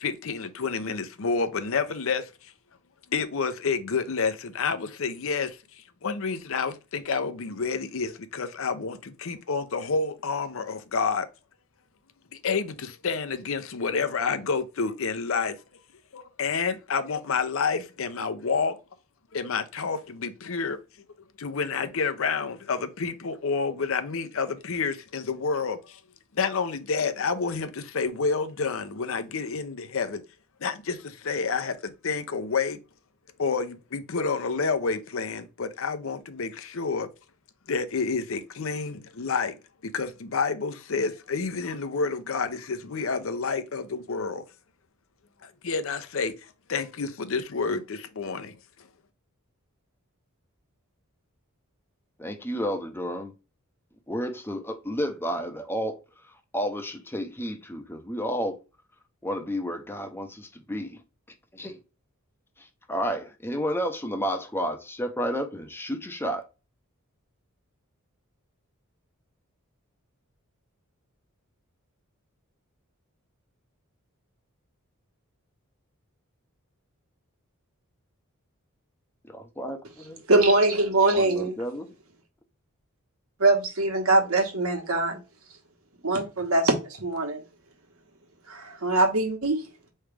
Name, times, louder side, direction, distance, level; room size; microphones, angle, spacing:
voice 1, 0.0-2.5 3.1-11.3 12.3-15.6 16.1-18.8 19.3-20.8 21.4-26.0 26.3-30.2 30.6-32.8 33.4-37.1 37.7-39.6 39.8-44.4 45.4-46.3 46.7-48.6, left 5 dB, 65° left, 0.6 m, -29 dB
voice 2, 52.2-53.3 54.1-58.6 59.2-61.0 61.5-61.8 62.6-66.4 79.2-80.2 81.1-81.9, equal, 10° left, 0.6 m, -31 dB
voice 3, 80.3-81.6 83.4-85.2 86.0-87.4 88.5-89.6, right 2 dB, 70° right, 1.3 m, -23 dB
4.8 x 3.2 x 3.2 m
head